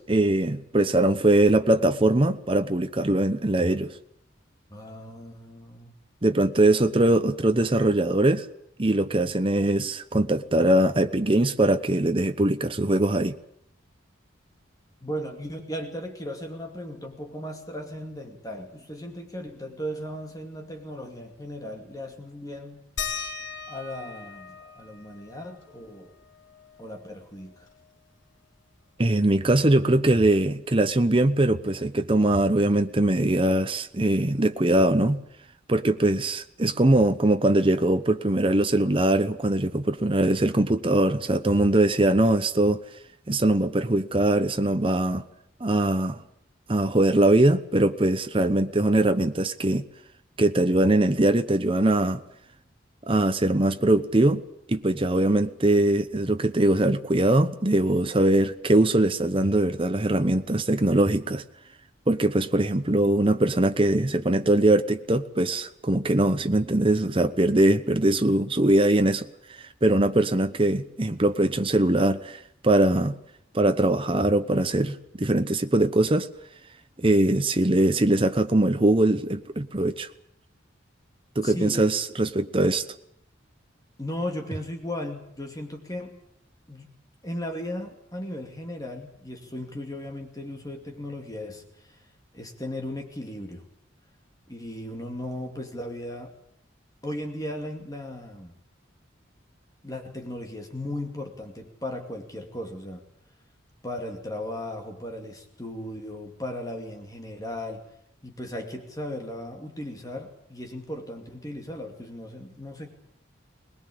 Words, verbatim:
eh, prestaron fue la plataforma para publicarlo en, en la de ellos. Ah, De pronto es otro, otros desarrolladores y lo que hacen es contactar a, a Epic Games para que les deje publicar sus juegos ahí. bueno, y, y ahorita le quiero hacer una pregunta un poco más trascendental. ¿Usted siente que ahorita todo ese avance en la tecnología en general le hace un bien a la, a la humanidad o, o la perjudica? En mi caso yo creo que le, que le hace un bien, pero pues hay que tomar obviamente medidas eh, de cuidado, ¿no? Porque pues es como, como cuando llegó por primera vez los celulares o cuando llegó por primera vez el computador. O sea, todo el mundo decía, no, esto, esto nos va a perjudicar, esto nos va a, a joder la vida, pero pues realmente son herramientas que, que te ayudan en el diario, te ayudan a, a ser más productivo. Y pues ya obviamente es lo que te digo, o sea, el cuidado de vos saber qué uso le estás dando de verdad a las herramientas tecnológicas. Porque pues, por ejemplo, una persona que se pone todo el día a ver TikTok, pues como que no, ¿sí me entiendes? O sea, pierde, pierde su, su vida ahí en eso. Pero una persona que, ejemplo, aprovecha un celular para, para trabajar o para hacer diferentes tipos de cosas, eh, sí le, sí le saca como el jugo, el, el el provecho. ¿Tú qué Sí, es, piensas respecto a esto? no, yo pienso igual. Yo siento que en la vida a nivel general, y esto incluye obviamente el uso de tecnología, es, es tener un equilibrio. Y uno no, pues la vida, hoy en día la, la, la tecnología es muy importante para cualquier cosa, o sea, para el trabajo, para el estudio, para la vida en general. Y pues hay que saberla utilizar y es importante utilizarla, porque si no, se- no sé,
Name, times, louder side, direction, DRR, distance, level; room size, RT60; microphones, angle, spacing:
voice 1, 0.0-3.9 6.2-8.4 8.8-13.4 29.0-35.2 35.7-42.8 43.3-45.2 45.6-46.2 46.7-49.8 50.4-52.2 53.1-54.4 54.7-61.4 62.1-69.3 69.8-73.2 73.5-76.3 77.0-80.1 81.4-82.8, right 1 dB, 25° right, 9 dB, 0.9 m, -22 dB
voice 2, 4.7-5.9 15.0-22.8 23.7-26.1 26.8-27.7 36.0-36.2 81.4-81.9 84.0-86.2 86.7-86.9 87.2-92.1 92.3-93.6 94.5-96.3 97.0-98.5 99.8-103.0 103.8-107.8 108.2-112.9, left 1 dB, 20° left, 3 dB, 2.5 m, -36 dB
sound 1, 23.0-28.1 28.5-28.6 28.9-30.6 31.9-32.0 32.7-32.8, left 6 dB, 70° left, 3.2 m, -40 dB
22.0 x 20.0 x 8.6 m, 0.74 s
head